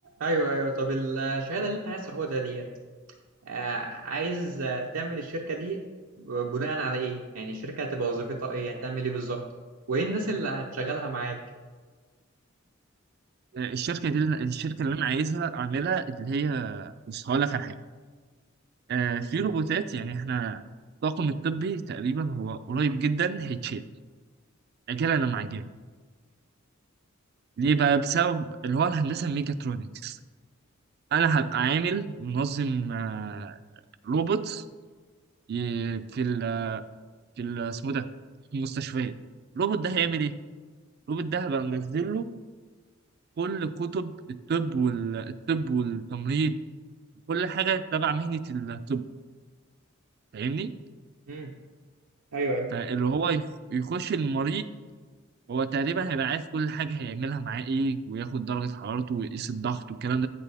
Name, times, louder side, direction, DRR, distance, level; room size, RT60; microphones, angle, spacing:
voice 1, 0.2-2.7 3.4-5.8 6.2-9.4 9.9-11.4 14.2-14.3 51.3-51.5 52.3-52.7, right 3 dB, 90° right, 0 dB, 0.7 m, -30 dB
voice 2, 13.5-17.8 18.9-20.6 21.0-23.8 24.9-25.7 27.6-30.2 31.1-33.6 34.0-34.6 35.5-36.8 37.4-38.1 38.5-39.2 39.6-40.3 41.1-42.3 43.4-46.6 47.3-49.0 50.3-50.7 52.7-53.4 53.7-54.7 55.5-60.3, right 5 dB, 50° right, 13 dB, 0.4 m, -28 dB
8.6 x 6.8 x 3.4 m, 1.4 s
head